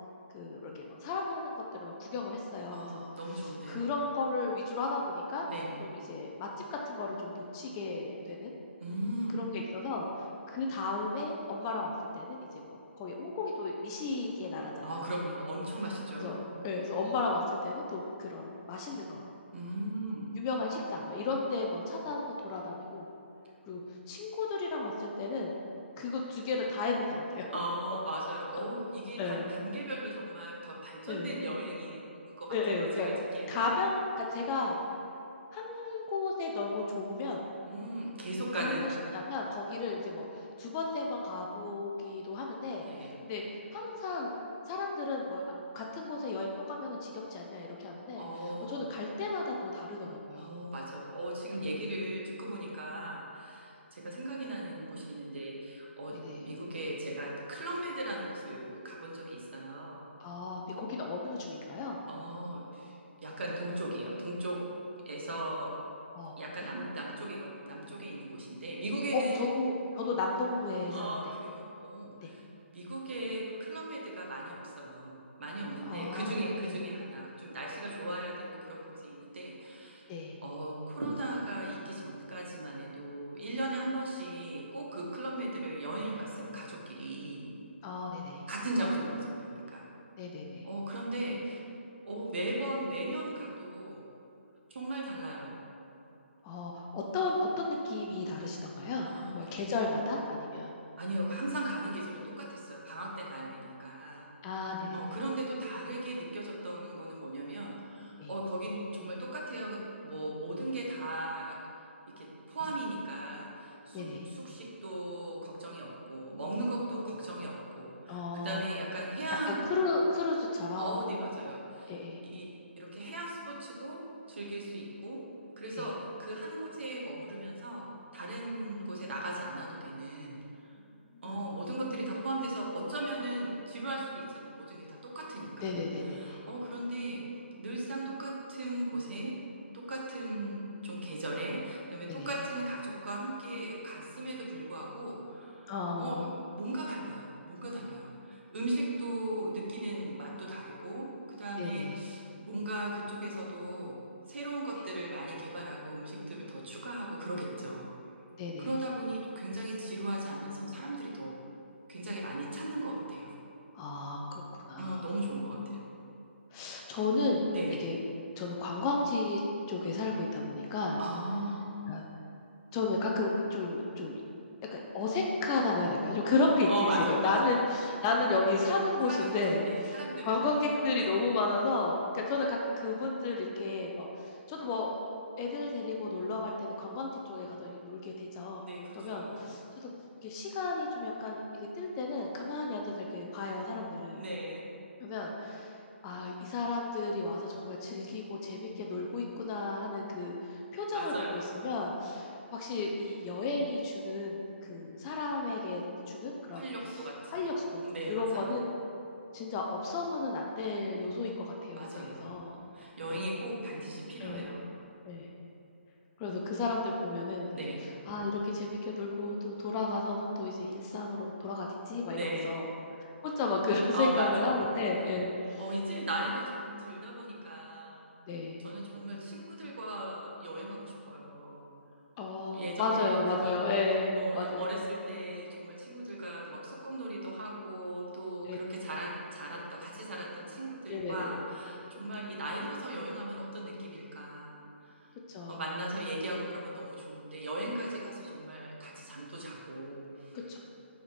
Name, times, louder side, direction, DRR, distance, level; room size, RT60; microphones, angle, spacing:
voice 1, 0.3-3.0 3.7-5.5 5.8-8.5 9.3-10.1 10.5-15.1 16.2-16.4 16.6-19.2 20.4-23.1 23.7-23.8 24.1-25.5 26.0-27.4 29.2-29.5 31.1-31.4 32.5-33.1 33.5-34.8 35.5-37.4 38.6-42.8 43.2-43.4 43.7-44.3 44.7-45.4 45.7-50.5 51.6-51.7 56.1-56.5 60.2-62.0 66.1-66.7 69.1-71.2 72.2-72.3 75.9-76.3 76.6-76.8 80.1-80.4 87.8-88.5 90.2-90.7 96.4-99.1 99.3-100.7 104.4-105.0 108.2-108.3 113.9-114.3 118.1-118.7 119.5-120.9 121.9-122.2 125.8-125.9 130.8-131.5 135.6-136.4 142.1-142.3 145.7-146.3 151.6-152.0 158.4-158.7 163.7-165.0 166.5-167.5 167.8-168.0 168.4-169.4 169.7-171.0 171.9-172.0 172.7-174.2 174.6-184.9 185.4-188.7 189.0-189.9 190.2-194.2 195.0-195.7 196.0-206.7 207.3-208.6 209.3-212.5 213.1-213.2 214.2-214.5 215.1-215.3 216.2-217.6 218.1-222.7 223.0-225.6 228.3-228.6 232.2-234.7 238.4-238.6 240.9-241.5 245.3-245.6 250.5-250.6, left 3 dB, 20° left, 0 dB, 0.4 m, -33 dB
voice 2, 2.7-3.9 5.5-5.8 8.8-9.4 14.8-16.4 19.5-20.2 27.5-33.7 37.6-38.9 42.8-43.1 47.2-47.3 48.1-48.9 50.3-60.1 62.1-62.9 63.2-64.6 65.1-65.7 66.4-69.4 70.9-72.5 72.7-80.1 80.4-87.5 88.5-89.9 90.6-91.6 92.1-94.0 94.7-95.5 99.0-99.3 101.0-104.3 104.9-111.6 112.1-119.6 120.8-121.9 122.2-122.5 122.8-125.2 125.6-130.7 131.2-135.7 136.1-137.2 137.6-139.4 139.7-151.1 151.4-154.0 154.3-157.9 158.6-161.3 161.9-163.4 164.8-165.9 167.5-167.8 171.0-171.7 176.7-177.6 179.1-180.5 181.0-181.1 188.6-189.5 194.1-194.6 200.9-201.4 205.1-205.3 206.5-207.5 207.8-208.5 211.7-214.6 217.5-217.8 222.1-222.7 223.9-224.7 225.6-228.1 228.6-231.7 232.5-233.5 234.2-245.1 245.5-250.4, right 1 dB, 65° right, -3 dB, 1.5 m, -37 dB
5.6 x 4.2 x 5.0 m, 2.7 s
hypercardioid pair, 160°, 7 cm